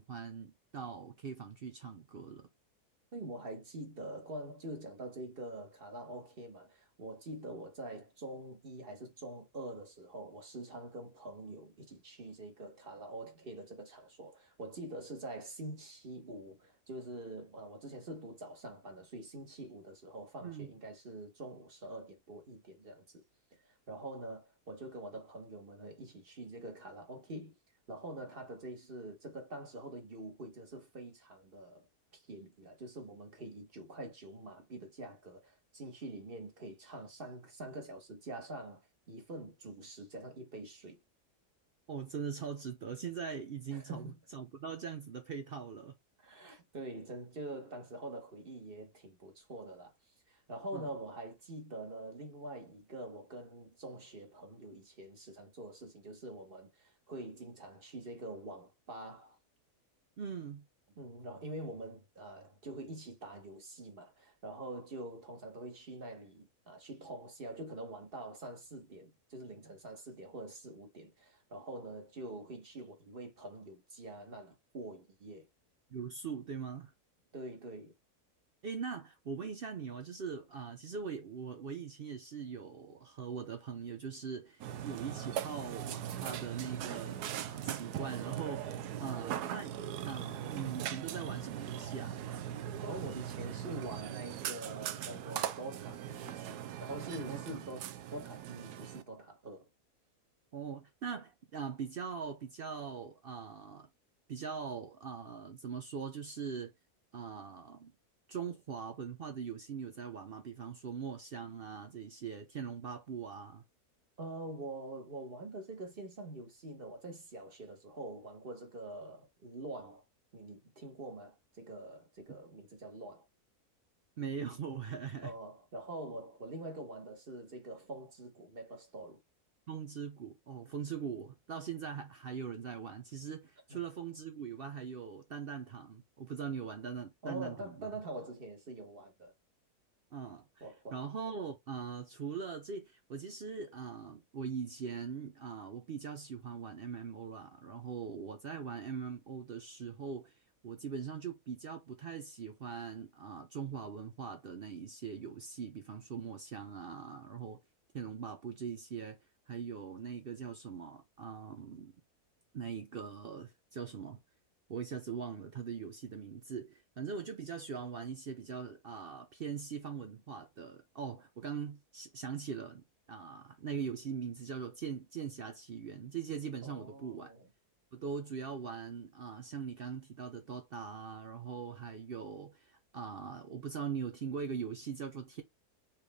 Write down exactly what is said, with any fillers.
欢到 K 房去唱歌了。因为我还记得，关就讲到这个卡拉 OK 嘛，我记得我在中一还是中二的时候，我时常跟朋友一起去这个卡拉 OK 的这个场所。我记得是在星期五，就是呃，我之前是读早上班的，所以星期五的时候放学应嗯该是中午十二点多一点这样子。然后呢，我就跟我的朋友们呢一起去这个卡拉 OK，然后呢，它的这是这个当时候的优惠真的是非常的便宜了，就是我们可以以九块九马币的价格进去里面可以唱三三个小时，加上一份主食，加上一杯水。哦，真的超值得，现在已经找找不到这样子的配套了。对，真就当时候的回忆也挺不错的啦。然后呢，嗯我还记得呢，另外一个我跟中学朋友以前时常做的事情，就是我们会经常去这个网吧。嗯，嗯，然后因为我们啊、呃就会一起打游戏嘛，然后就通常都会去那里啊、去通宵，就可能玩到三四点，就是凌晨三四点或者四五点，然后呢就会去我一位朋友家那里过一夜。留宿对吗？对对。诶，那我问一下你哦，就是啊、其实我也我我以前也是有和我的朋友，就是有一起泡网咖的那个习惯，然后啊、那啊、你以前都在玩什么游戏啊？然后我以前是玩那个那个 Dota，然后是是 Dota 一，不是 Dota 二。哦，那啊、比较比较啊、比较啊、怎么说，就是啊、中华文化的游戏你有在玩吗？比方说墨香啊这一些，天龙八部啊。呃，我我玩的这个线上游戏呢，我在小学的时候玩过这个乱，你你听过吗？这个这个名字叫乱。没有哎、哦、然后我我另外一个玩的是这个风之谷 Maple Story。风之谷哦，风之谷到现在还还有人在玩。其实除了风之谷以外，还有蛋蛋堂，我不知道你有玩蛋蛋蛋哦，蛋堂吗？但但那它我之前也是有玩的。嗯，我我然后呃，除了这，我其实呃，我以前啊、呃我比较喜欢玩 M M O 啦。然后我在玩 M M O 的时候，我基本上就比较不太喜欢啊、中华文化的那一些游戏，比方说墨香啊，然后天龙八部这一些，还有那个叫什么，嗯，那一个叫什么，我一下子忘了它的游戏的名字。反正我就比较喜欢玩一些比较啊、偏西方文化的。哦，我刚刚想想起了啊、那个游戏名字叫做剑剑侠奇缘，这些基本上我都不玩。哦我都主要玩啊、像你刚刚提到的 Dota 啊，然后还有啊、我不知道你有听过一个游戏叫做天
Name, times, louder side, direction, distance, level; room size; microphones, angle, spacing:
voice 1, 0.0-2.5 20.4-20.7 41.9-45.9 50.7-50.9 60.2-60.6 75.9-76.9 78.6-89.8 90.0-92.2 97.3-97.6 100.5-103.9 104.3-106.7 107.1-107.9 108.3-113.6 122.3-122.4 124.2-125.3 129.7-137.9 140.1-140.6 140.9-150.3 150.6-157.6 157.9-159.2 159.5-161.9 162.5-164.2 164.7-177.3 177.9-185.4, right 6 dB, 65° right, 0.5 m, -41 dB
voice 2, 3.1-23.2 23.6-27.6 27.9-31.9 32.1-41.0 43.7-44.2 46.2-49.9 50.3-59.4 60.9-75.5 77.3-77.9 92.8-99.7 114.2-120.0 120.3-123.3 125.2-129.2 133.7-133.8 137.2-139.3 140.6-141.0 176.6-177.5, right 2 dB, 35° right, 1.5 m, -45 dB
Burping eructation, 84.6-99.0, right 10 dB, 85° right, 1.1 m, -40 dB
4.4 x 3.3 x 3.4 m
omnidirectional pair, 1.7 m